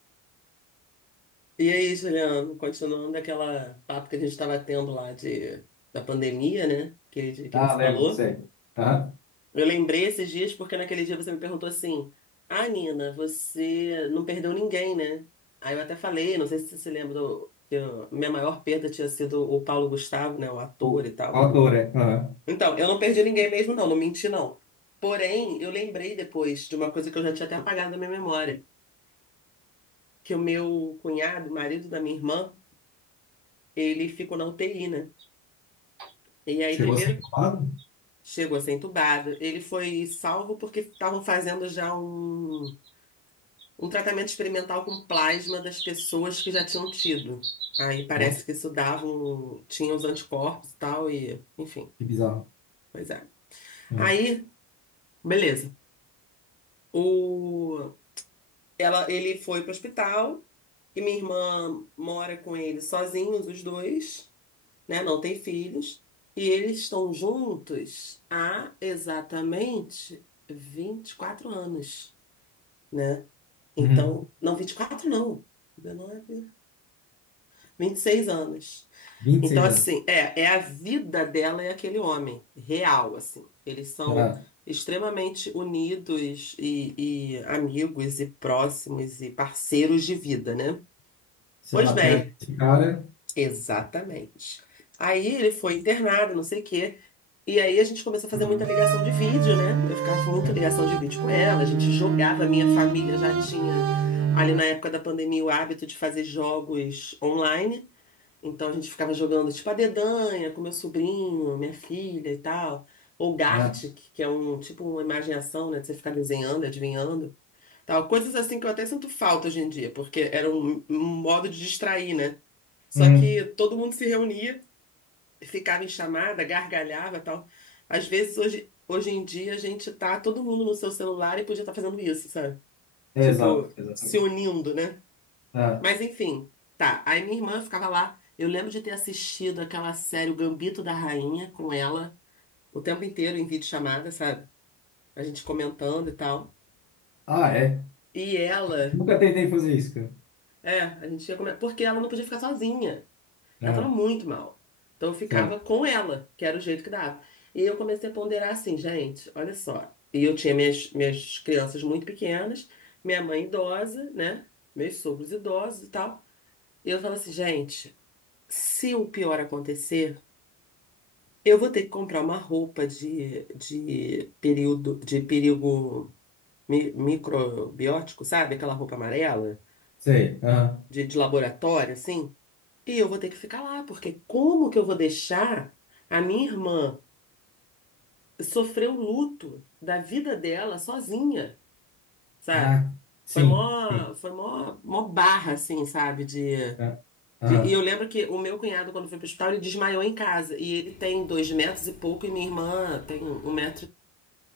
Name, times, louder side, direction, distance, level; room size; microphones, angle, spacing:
voice 1, 1.6-5.6 5.9-6.9 7.2-8.2 9.5-12.1 12.5-15.3 15.6-17.5 17.7-21.4 22.5-24.5 25.0-28.6 30.2-32.6 33.8-35.1 36.5-37.2 38.3-42.7 43.8-47.4 47.8-51.9 52.9-54.5 55.2-55.7 56.9-57.9 58.8-60.4 61.0-64.2 64.9-65.9 66.4-70.2 70.5-72.1 72.9-73.2 73.8-75.4 75.8-76.5 77.8-84.2 84.7-90.8 91.7-92.2 93.4-94.6 95.0-97.0 97.5-107.9 108.4-112.8 113.2-113.9 114.2-117.3 117.9-122.4 122.9-124.6 125.4-132.6 133.3-133.7 134.0-135.0 135.8-136.5 136.8-142.1 142.7-144.4 145.2-146.5 148.1-149.0 150.6-153.0 153.6-154.5 155.0-157.3 157.5-164.4 164.8-166.2 166.8-167.9 168.5-170.2 171.4-176.1 176.7-179.6 180.9-182.3 182.9-185.7 186.1-187.0 188.4-191.5 192.5-192.7 193.3-196.8 197.5-203.9, left 4 dB, 15° left, 0.9 m, -27 dB
voice 2, 7.5-8.4 8.8-9.1 20.8-21.0 21.3-22.4 36.7-37.8 48.2-48.4 52.0-52.5 53.9-54.1 73.8-74.1 79.2-79.8 84.1-84.4 91.6-92.2 92.6-93.1 100.4-100.6 113.5-113.7 122.9-123.4 133.2-134.2 135.5-135.9 147.3-147.9 148.9-150.2 153.6-153.9 155.3-155.5 180.0-180.8 192.5-192.9 193.3-194.0 196.8-197.0 197.4-197.7, left 8 dB, 40° left, 0.5 m, -22 dB
sound 1, 35.2-35.3 36.0-36.1 37.0-37.3 37.8-37.9 38.5-38.6 39.3-39.4 40.1-40.2 40.9-41.0 41.8-41.9 42.5-42.9 43.6-43.9 44.5-48.0 49.0-49.3 49.9-50.5 52.1-52.2, right 4 dB, 90° right, 0.8 m, -34 dB
sound 2, 98.3-104.6, right 7 dB, 30° right, 0.4 m, -24 dB
2.1 x 2.1 x 3.1 m
figure-of-eight pair, 55°, 49 cm